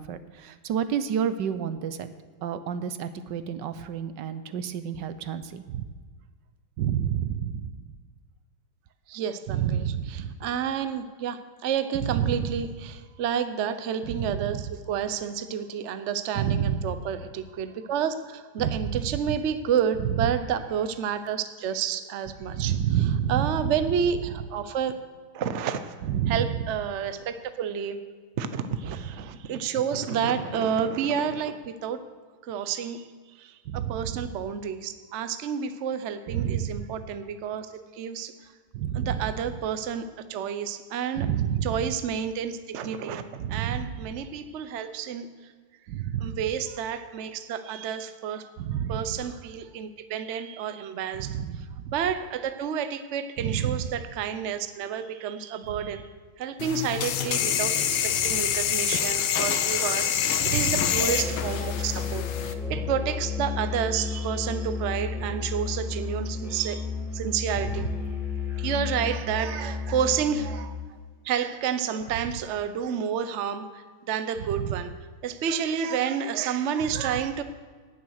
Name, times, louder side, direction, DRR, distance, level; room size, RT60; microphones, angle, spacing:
voice 1, 0.0-2.1 2.4-5.9 6.8-7.7 9.5-10.3 11.9-12.5 14.0-14.6 16.4-16.9 18.6-19.4 20.0-20.3 22.5-23.7 26.0-26.7 33.7-34.3 36.3-36.8 38.7-39.3 41.2-41.9 43.4-44.1 45.9-46.4 48.6-49.0 51.2-51.9 53.4-53.9 60.4-60.8 62.7-62.9 67.8-67.9 74.5-74.8 76.9-77.0, right 9 dB, 65° right, 12 dB, 1.2 m, -29 dB
voice 2, 9.1-9.8 10.1-22.7 23.3-25.0 25.3-26.0 26.3-28.0 28.4-32.1 32.4-33.0 33.4-38.3 38.9-40.0 40.3-41.3 41.6-45.3 46.2-48.5 48.9-51.4 51.9-56.0 56.4-60.1 60.4-66.8 67.1-67.9 68.6-70.7 71.2-74.9 75.2-77.4, right 8 dB, 85° right, 10 dB, 0.6 m, -30 dB
sound 1, 56.6-62.5, left 9 dB, 80° left, 1.7 m, -26 dB
Musical instrument, 60.9-70.8, left 4 dB, ahead, 1.5 m, -32 dB
18.0 x 7.1 x 6.5 m, 1.5 s
omnidirectional pair, 2.3 m